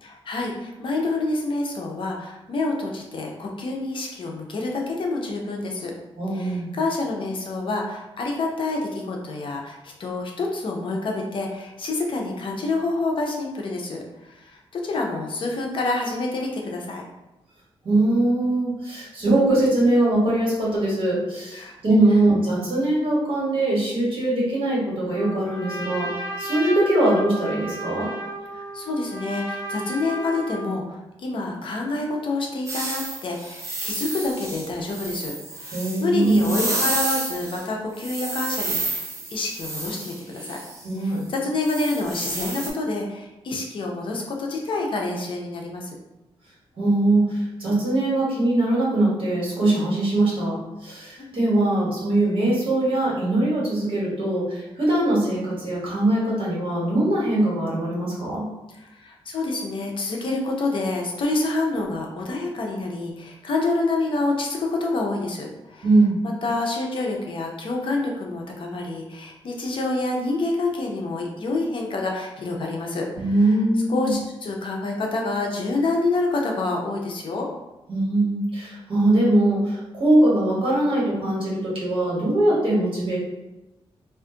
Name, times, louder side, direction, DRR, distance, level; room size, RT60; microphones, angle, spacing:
voice 1, 0.0-5.9 6.3-17.0 21.5-21.7 28.5-39.0 39.3-40.6 41.0-45.9 51.2-51.3 58.7-65.8 66.4-73.0 73.9-77.5, left 2 dB, 55° left, 0 dB, 0.6 m, -27 dB
voice 2, 6.1-6.7 17.8-28.1 35.7-36.5 40.8-41.2 46.8-58.4 65.8-66.2 73.1-74.1 77.9-83.2, right 1 dB, 60° right, -6 dB, 1.3 m, -21 dB
Trumpet, 25.1-30.7, right 1 dB, 35° left, 1.1 m, -33 dB
sound 1, 32.7-37.6 38.0-40.8 41.6-42.7, right 2 dB, 30° right, 0.6 m, -30 dB
2.5 x 2.4 x 3.7 m, 1.0 s
wide cardioid pair, 115°, 10 cm